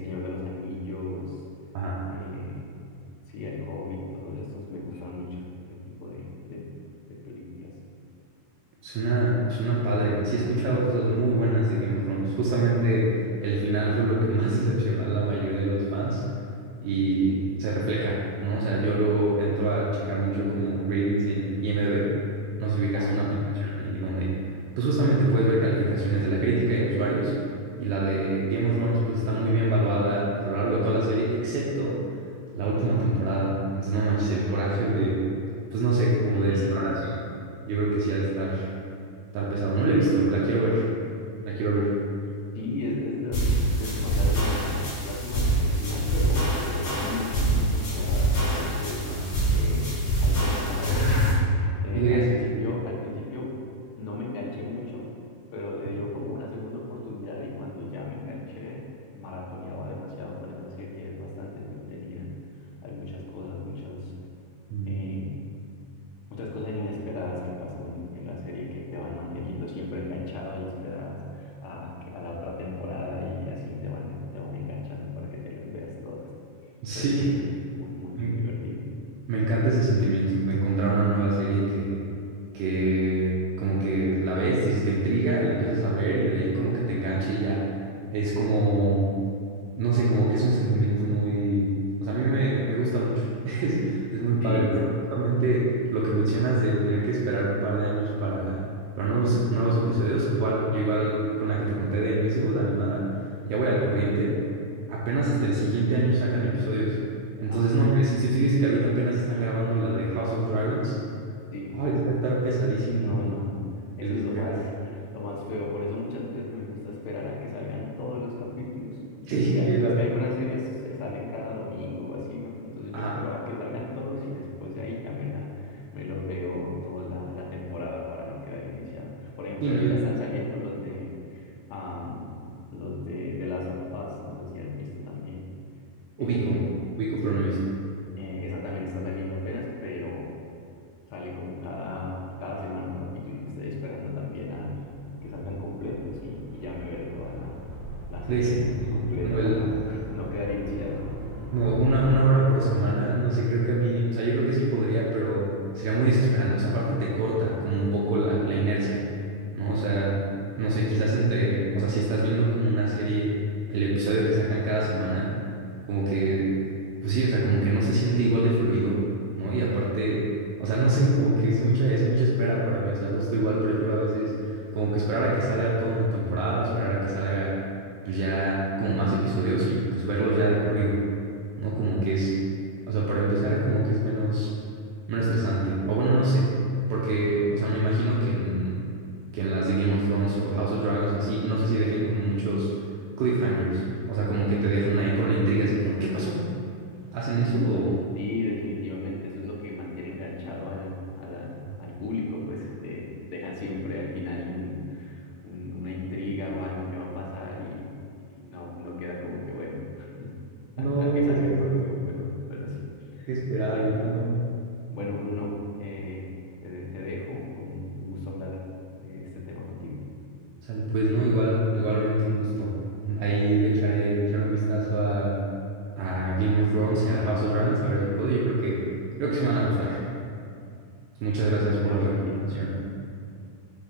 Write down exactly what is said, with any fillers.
Diseño de los anillos, Ajá. eh, sí, el Hobbit, todos estos me gustan mucho, ese tipo de, de, de películas. Suena, suena padre. Sí he escuchado cosas muy buenas de Game of Thrones. Justamente el final fue lo que más decepcionó a la mayoría de los fans y se refleja, ¿no? O sea, yo luego entro a checar mucho como ratings en I M D B, no sé si ubicas una aplicación ahí donde pues justamente puedes ver calificaciones de la crítica y de usuarios y la de Game of Thrones pues está muy bien evaluada a lo largo de toda la serie, excepto la última temporada. Entonces, no manches, el coraje de, pues no sé, como de separación. Yo creo que sí ha de estar, estar pesado. No la he visto, la quiero ver, la quiero ver. Sí, es, es, es, es, o sea, es clásico muchísimo, pero es muy difícil, o sea, eh, al principio, al principio no me enganché mucho, pero le dio como una segunda oportunidad y cuando ya me enganché, maratoneaba demasiado, pero esa serie es bastante entretenida. Hay muchas cosas, muchas, eh, muchas cosas inesperadas que pasan en, en la serie que te van manteniendo siempre enganchado y esperas a, a la otra temporada y así te van, te van enganchando para que te las veas todas. Entonces sí, Sí, es muy, muy, muy me, divertido. me encanta ese sentimiento. Me encontrar una nueva serie que, que como que la ves y te intriga y empiezas a ver y de ahí como que te engancha y ya. Es como, no sé, como que es un sentimiento muy, o sea, a mí me, me gusta mucho. Es, es muy padre, Sí, pero justamente lo que mencionas de tener que esperar un par de años para, para nuevos, nuevos episodios, igual, yo igual con la que te conté de Invisible animada, ya voy al corriente, apenas hasta el siguiente año sacan episodios. Entonces, no, es, si sigues que ahorita apenas están grabando la de House of Dragons, sí. ay, debe estar pesadísimo No, no, el eso es lo más, esperar. lo más feo. Por eso muchas veces me gusta esperar a que salgan todos los capítulos. Sí, Sí, hay, es la- algunas series que salen cada domingo o así, ¿no? Entonces yo espero a que salgan todos y después de ahí ya me, la- me lo veo toda la, la temporada para no quedar iniciado. Por ejemplo, ahorita están saliendo los de, ah, los de, de las sofás, no sé si has visto también. ubico, Eh, ubico, pero no he visto. eh, esa también está saliendo apenas, pero sale como cada, cada semana un capítulo y estoy esperando también a que salgan completos y, y ya me veré toda la, la Sí, serie sí. completa para Well, no quedar iniciado. no, una, una hora por semana, no sé, creo que a mí, o sea, yo creo que sí podría, pero sería muy desesperante. O sea, aparte te corta como un poco la, la inercia, ¿no? O sea, no sé, quizás entre, o sea, si estás viendo como una serie, el episodio que sacan cada semana, como que, pues sí, o sea, como que no se siente igual de fluido, ¿no? Y aparte, o sea, no sé, como que es mucha, es mucha espera para mí, o sea, justo igual prefiero a veces como que esperar a que salga toda una temporada, esperar a que salga pues ya como más episodios y pues verlos ya de corrido, ¿no? Como que es, o sea, para empezar como que es menos, menos estresante, o bueno, no sé, porque, o sea, me imagino que en, que en las de Game of Thrones o House of Dragons así, no sé si dejen como muchos cliffhangers, o sea, como que te dejan ahí con la intriga así como, ¿qué pasó? ¿Hacen eso o...? Sí, definitivamente, eso es lo que mantiene enganchado al, al- al público, pues te deja siempre al final un- un- una intriga o algo que va a pasar y no, no queda como que bueno, hasta que salga el No, próximo, pero, pero sí. qué esperar, ¿no? Bueno, Bruno, eh, te, te dejo, un gusto hablar de este tema contigo. Sale, pues no, igual, igualmente un gusto. Ahí le echaré, le echaré un vistazo a, a Game of Thrones y a House of Dragons, a ver si puedo. Yo creo que, creo que se van a gustar. Muchas gracias por la recomendación.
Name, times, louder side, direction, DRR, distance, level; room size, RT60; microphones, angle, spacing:
voice 1, 0.0-1.4 2.1-2.7 3.3-6.6 7.1-7.7 22.9-23.4 36.2-37.0 42.6-49.1 49.5-53.5 54.0-55.1 55.5-58.9 59.2-62.3 62.8-64.1 64.9-65.4 66.3-76.3 76.9-78.8 94.4-94.7 107.5-107.7 111.5-111.7 112.9-113.7 114.0-131.4 131.7-132.4 132.7-135.5 136.2-136.7 137.3-137.6 138.2-140.3 141.1-144.8 145.1-147.6 148.1-151.1 198.2-207.9 208.3-210.4 210.8-213.3 213.6-213.9 214.9-216.3 216.6-218.6 219.0-220.0 231.8-232.6, left 2 dB, 85° left, -2 dB, 3.4 m, -35 dB
voice 2, 8.8-16.2 16.8-22.1 22.6-23.3 23.6-24.4 24.8-27.3 27.8-32.0 32.5-35.2 35.7-37.0 37.7-38.7 39.3-40.9 41.4-42.0 49.1-49.2 51.9-52.5 64.7-65.1 76.8-77.3 78.2-78.4 79.3-82.1 82.5-87.8 88.1-89.1 89.8-94.7 95.1-98.6 99.0-103.1 103.5-104.4 104.9-107.0 107.4-111.0 111.7-113.3 114.0-114.5 119.3-120.0 122.9-123.2 129.6-129.9 136.2-136.6 137.0-137.6 148.3-149.5 151.5-159.0 159.5-160.2 160.6-163.4 163.7-165.3 165.9-166.6 167.0-169.0 169.3-170.3 170.6-177.6 178.1-181.0 181.6-182.4 182.9-184.5 185.1-186.5 186.9-188.8 189.3-192.7 193.2-193.8 194.1-196.5 197.1-198.0 210.8-211.8 213.3-214.4 220.6-222.8 223.0-225.4 226.0-228.8 229.2-230.0 231.2-232.2 232.6-232.7, right 2 dB, 80° right, -5 dB, 2.4 m, -25 dB
sound 1, 43.3-51.3, right 1 dB, 70° left, 1.4 m, -25 dB
sound 2, 144.3-152.1, right 1 dB, 60° right, 3.1 m, -39 dB
8.1 x 6.7 x 2.3 m, 2.4 s
omnidirectional pair, 5.4 m